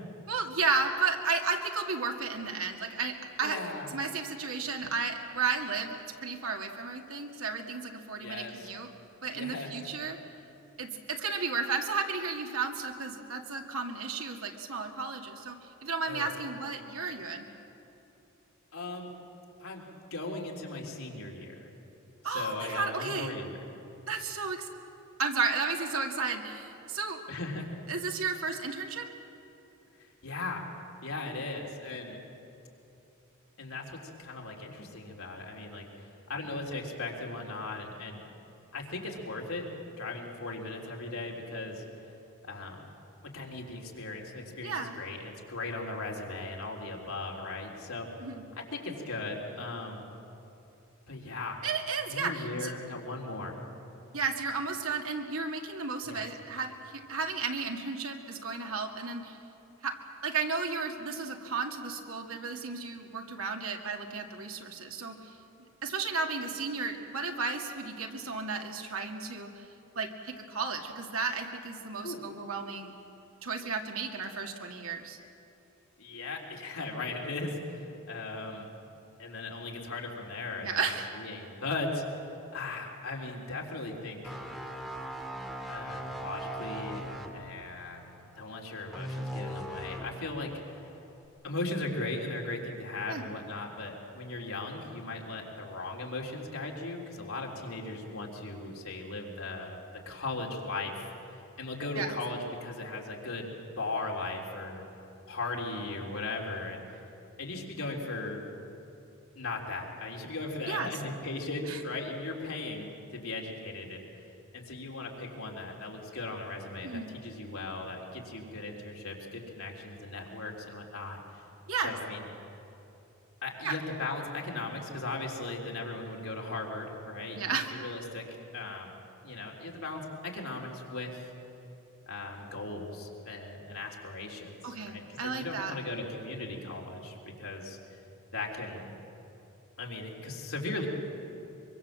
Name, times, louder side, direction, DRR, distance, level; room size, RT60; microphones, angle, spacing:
voice 1, 0.3-3.6 3.9-8.9 9.2-10.2 10.8-15.6 15.8-17.5 22.2-23.3 24.1-24.7 25.2-27.2 27.9-29.1 44.6-45.0 48.2-48.5 51.6-52.7 54.1-59.4 59.8-59.9 60.2-65.3 65.8-69.5 70.0-72.9 73.4-75.2 80.6-81.1 93.1-93.3 102.0-102.2 110.7-110.9 111.6-111.8 116.8-117.1 121.7-122.0 123.6-123.8 127.4-127.7 134.6-135.7, right 4 dB, 90° right, 3 dB, 2.2 m, -33 dB
voice 2, 3.4-4.0 8.2-8.7 9.3-9.7 16.0-16.3 18.7-19.1 19.6-19.8 20.1-21.7 22.2-23.6 27.3-27.8 30.0-30.7 31.0-32.2 33.6-38.2 38.7-39.7 40.0-42.1 42.4-42.8 43.3-48.1 48.6-50.1 51.1-51.7 52.1-53.6 56.0-56.3 72.0-72.2 76.0-78.7 79.2-84.4 85.7-87.0 87.3-90.8 91.4-99.8 100.1-103.5 103.8-104.8 105.3-106.8 107.4-108.4 109.4-114.3 114.5-121.4 121.8-122.2 123.4-129.0 129.2-131.2 132.1-138.0 138.3-138.8 139.8-140.9, left 2 dB, 85° left, 0 dB, 3.6 m, -38 dB
sound 1, 84.2-90.2 90.6-90.9, right 1 dB, ahead, 1.9 m, -39 dB
24.0 x 23.5 x 7.6 m, 2.9 s
head